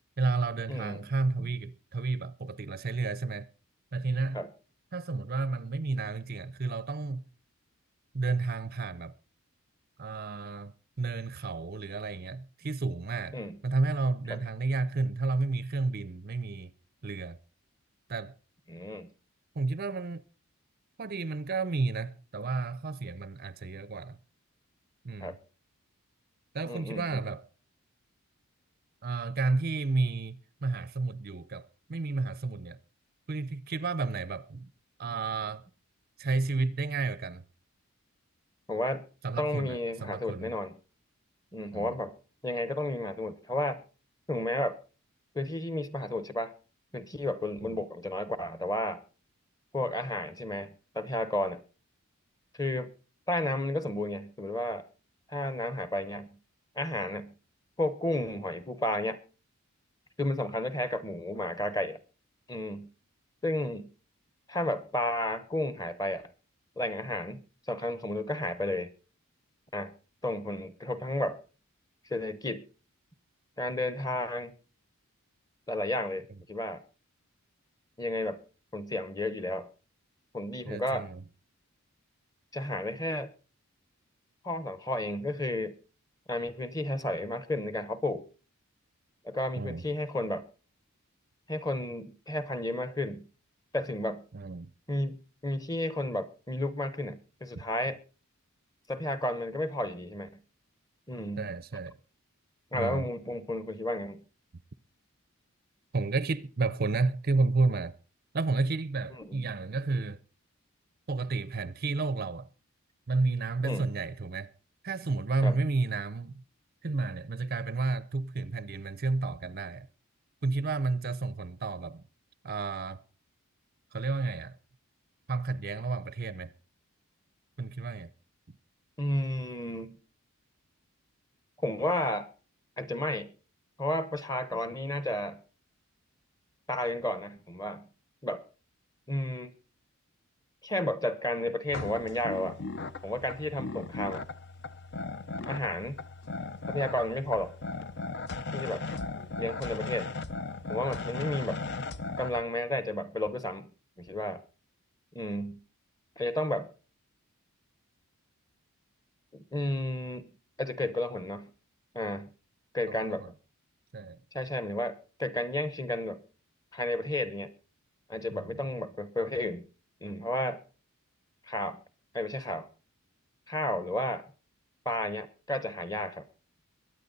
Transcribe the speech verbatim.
เวลาเราเดินอืมทางข้ามทวีปทวีปแบบปกติเราใช้เรือใช่ไหมแต่ทีนั้นครับถ้าสมมติว่ามันไม่มีน้ำจริงๆอ่ะคือเราต้องเดินทางผ่านแบบอ่าเนินเขาหรืออะไรเงี้ยที่สูงมากอืมมันทำให้เราครับเดินทางได้ยากขึ้นถ้าเราไม่มีเครื่องบินไม่มีเรือแต่อืมผมคิดว่ามันข้อดีมันก็มีนะแต่ว่าข้อเสียมันอาจจะเยอะกว่าอืมครับแล้วอืคุณคิดมอืมอืมว่าแบบ อ่าการที่มีมหาสมุทรอยู่กับไม่มีมหาสมุทรเนี่ยคุณคิดว่าแบบไหนแบบอ่าใช้ชีวิตได้ง่ายกว่ากันผมว่าสำหต้องมีรับคุณอ่ะมหาสำหรับคุณมุทรแน่นอนอืมผอืมมว่าแบบยังไงก็ต้องมีมหาสมุทรเพราะว่าถึงแม้แบบพื้นที่ที่มีมหาสมุทรใช่ปะพื้นที่แบบบนบนบกมันจะน้อยกว่าแต่ว่าพวกอาหารใช่ไหมทรัพยากรอ่ะคือใต้น้ำมันก็สมบูรณ์ไงสมมติว่าถ้าน้ำหายไปเนี้ยอาหารอ่ะพวกกุ้งหอยปูปลาเนี้ยคือมันสำคัญไม่แพ้กับหมูหมากาไก่อ่ะอืม ซึ่งถ้าแบบปลากุ้งหายไปอ่ะแหล่งอาหารสำคัญของมนุษย์ก็หายไปเลยอ่ะส่งผลกระทบทั้งแบบเศรษฐกิจการเดินทางหลายๆอย่างเลยผมคิดว่ายังไงแบบผลเสียมันเยอะอยู่แล้วผลดีผมก็เยอะจริงจะหาได้แค่ข้อสองข้อเองก็คืออ่ามีพื้นที่ใช้สอยมากขึ้นในการเพาะปลูกแล้วก็มีอืมพื้นที่ให้คนแบบให้คนแพร่พันธุ์เยอะมากขึ้นแต่ถึงแบบ อืมมีมีที่ให้คนแบบมีลูกมากขึ้นอ่ะแต่สุดท้ายทรัพยากรมันก็ไม่พออยู่ดีใช่ไหมอืมใช่ใช่อ่าแล้วอืมมุมมุมคุณคุณคิดว่าไงผมก็คิดแบบคุณนะที่คุณพูดมาแล้วผมก็คิดอีกแบบอืมอีกอย่างหนึ่งก็คือปกติแผนที่โลกเราอ่ะมันมีน้ำอืมเป็นส่วนใหญ่ถูกไหมถ้าสมมติว่าครับมันไม่มีน้ำขึ้นมาเนี่ยมันจะกลายเป็นว่าทุกผืนแผ่นดินมันเชื่อมต่อกันได้อะคุณคิดว่ามันจะส่งผลต่อแบบอ่าเขาเรียกว่าไงอ่ะความขัดแย้งระหว่างประเทศไหมคุณคิดว่าไงอืมผมว่าอาจจะไม่เพราะว่าประชากรนี่น่าจะตายกันก่อนนะผมว่าแบบอืมแค่แบบจัดการในประเทศผมว่ามันยากแล้วอะผมว่าการที่จะทำสงครามอะอาหารทรัพยากรมันไม่พอหรอกที่จะแบบเลี้ยงคนในประเทศผมว่ามันมันไม่มีแบบกำลังแม้แต่จะแบบไปรบด้วยซ้ำผมคิดว่า อืมอาจจะต้องแบบอืมอาจจะเกิดกลหนเนาะอ่าเกิดการแบบใช่ใช่ใช่หมายถึงว่าเกิดการแย่งชิงกันแบบภายในประเทศอย่างเงี้ยอาจจะแบบไม่ต้องแบบไปประเทศอื่นอืมเพราะว่าข่าวเอ้ยไม่ใช่ข่าวข้าวหรือว่าปลาเงี้ยก็จะหายากครับ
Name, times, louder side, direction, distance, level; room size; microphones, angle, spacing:
voice 1, 0.2-3.5 3.9-4.4 4.9-7.2 8.1-9.2 10.0-10.7 11.0-13.4 13.6-16.7 17.0-17.4 18.1-18.3 19.6-20.2 21.0-24.2 25.0-25.3 26.5-27.4 29.0-32.8 33.3-34.7 35.0-35.6 36.2-37.4 39.2-40.5 41.7-41.9 47.7-47.8 80.7-81.2 89.6-89.8 94.3-94.7 101.4-102.0 102.7-103.1 105.9-107.9 108.3-110.2 111.1-112.5 113.1-114.5 114.8-116.4 116.8-119.9 120.4-122.0 122.4-123.0 123.9-124.6 125.3-126.5 127.6-128.1 162.9-163.2 163.9-164.2 168.3-168.5, right 3 dB, 40° right, 0.5 m, -31 dB
voice 2, 0.7-1.0 1.4-1.5 4.3-4.5 13.3-13.6 14.3-14.4 18.7-19.1 25.2-25.4 26.6-27.2 38.7-39.0 39.4-40.8 41.5-42.1 42.4-43.8 44.3-44.8 45.3-46.5 46.9-49.0 49.7-51.6 52.5-52.9 53.3-54.8 55.3-56.3 56.8-57.3 57.8-59.2 60.2-62.0 62.5-62.9 63.4-63.9 64.5-66.2 66.8-67.4 67.7-68.9 69.7-69.9 70.2-71.4 72.1-72.6 73.6-74.5 75.7-76.8 78.0-78.4 78.7-79.7 80.3-81.1 82.5-83.3 84.4-85.7 86.3-88.3 89.2-90.5 91.5-93.3 93.7-94.2 94.9-98.0 98.9-100.3 101.1-101.5 102.7-104.2 109.2-109.4 113.6-113.9 115.4-115.6 129.0-130.0 131.6-132.3 132.8-133.3 133.8-135.4 136.7-137.8 138.2-138.4 139.1-139.5 140.6-142.6 143.0-144.2 145.4-146.0 146.7-147.5 148.5-148.8 149.4-150.1 150.7-151.6 152.2-153.7 154.0-154.4 155.1-155.6 156.2-156.7 159.3-160.2 160.6-161.5 161.9-162.3 162.7-163.2 164.3-166.2 166.7-167.5 168.1-169.7 170.0-170.6 171.4-171.8 172.1-172.7 173.5-174.2 174.8-176.2, left 1 dB, 15° left, 1.0 m, -32 dB
sound 1, 141.7-152.4, left 3 dB, 50° left, 0.7 m, -37 dB
22.5 x 9.0 x 4.0 m
head